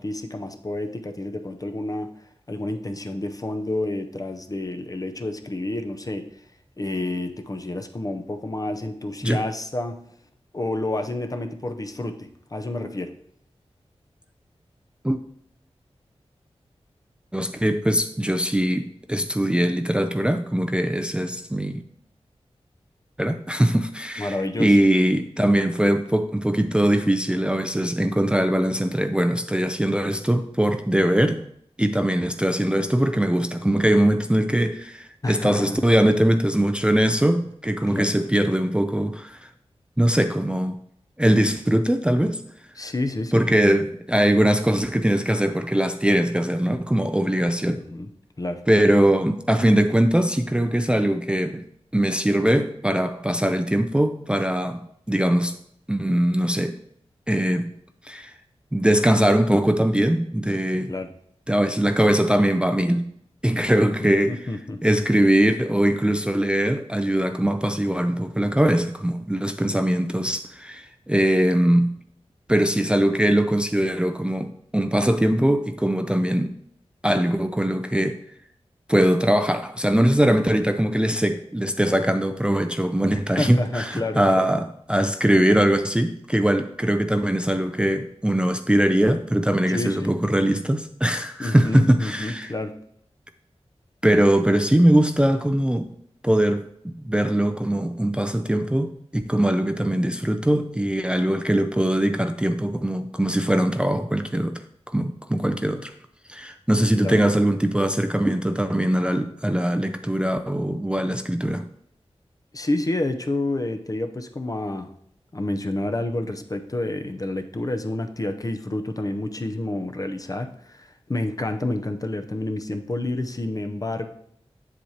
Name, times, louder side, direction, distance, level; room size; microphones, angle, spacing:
voice 1, 0.0-6.4 6.8-10.1 10.5-13.2 24.2-24.8 35.2-35.8 37.9-38.1 42.8-43.8 47.6-48.1 48.4-48.6 60.9-61.1 64.0-64.8 83.4-84.5 89.7-90.1 91.4-92.8 107.0-107.2 112.5-114.9 115.3-124.1, left 2 dB, 35° left, 0.7 m, -29 dB
voice 2, 17.3-21.8 23.2-31.4 31.8-39.5 40.0-40.8 41.2-42.4 43.3-47.8 48.7-51.6 51.9-55.6 55.9-56.8 57.3-57.7 58.0-58.3 58.7-60.9 61.5-63.1 63.4-64.4 64.8-71.9 72.5-76.5 77.0-78.2 78.9-92.5 94.0-95.9 96.2-105.9 106.3-111.7, right 1 dB, 10° right, 0.4 m, -21 dB
7.9 x 7.5 x 2.9 m
wide cardioid pair, 65°, 11 cm